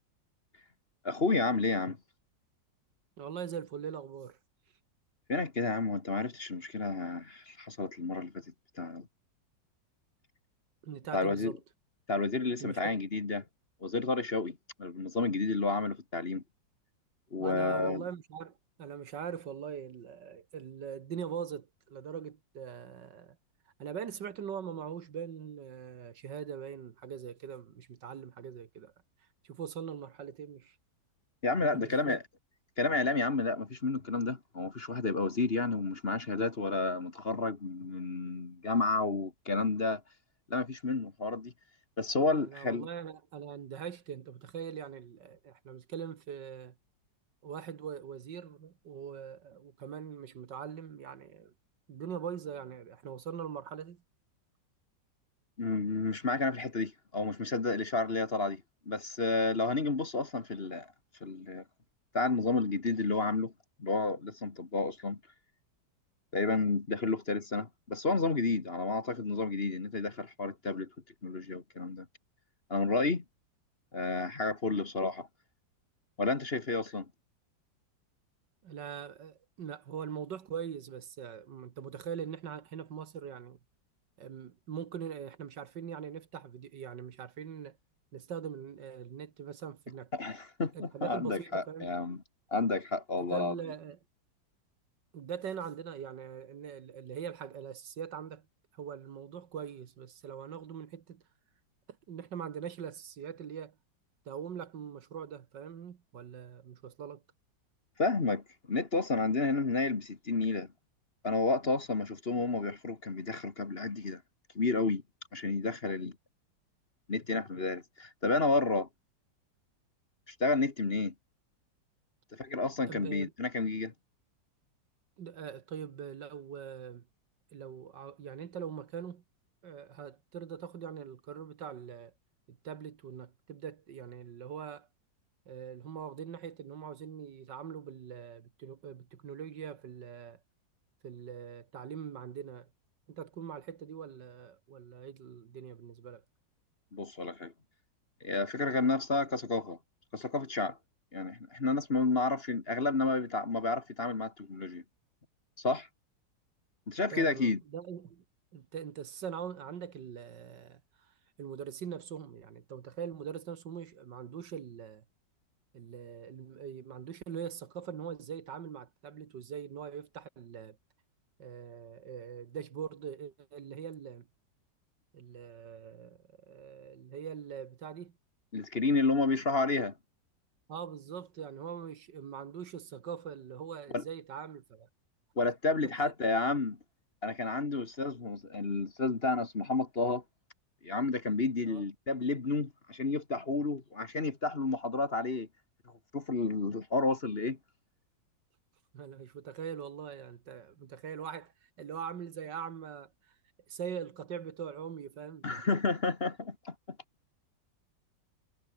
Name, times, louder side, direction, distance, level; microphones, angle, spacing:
voice 1, 1.0-2.0 5.3-8.5 8.8-9.1 11.1-11.5 12.1-13.4 13.8-16.4 17.3-18.0 31.4-32.2 32.8-40.0 40.5-41.5 42.0-42.9 55.6-60.9 61.2-61.6 62.1-63.5 63.8-65.2 66.3-70.9 71.2-72.1 72.7-73.2 73.9-75.3 76.2-77.1 90.1-92.2 92.5-93.5 108.0-110.7 111.2-114.2 114.6-115.0 115.3-116.1 117.1-118.9 120.3-121.1 122.3-123.9 146.9-147.5 148.2-149.8 150.1-150.8 151.1-154.8 155.6-155.9 156.9-157.6 178.5-179.9 183.9-184.0 185.4-186.8 187.2-190.2 190.8-195.5 196.1-197.6 205.4-207.0, left 3 dB, 35° left, 1.8 m, -31 dB
voice 2, 3.2-4.4 10.8-11.6 12.6-13.0 17.4-18.5 18.8-23.4 23.8-28.9 29.4-30.8 31.7-32.2 42.4-46.7 47.4-51.5 51.9-54.0 78.6-83.6 84.2-87.8 88.1-90.1 90.7-91.9 93.3-94.0 95.1-98.4 98.8-101.2 101.9-103.8 104.3-107.2 122.9-123.3 125.2-127.1 127.5-129.2 129.6-132.1 132.5-134.9 135.5-140.4 141.0-142.7 143.1-146.2 157.1-158.2 158.5-160.8 161.4-165.0 165.7-170.8 171.4-174.3 175.1-176.2 176.5-178.1 180.7-184.9 191.6-191.8 198.9-203.1 203.7-205.7, right 8 dB, 70° right, 2.0 m, -42 dB
omnidirectional pair, 2.0 m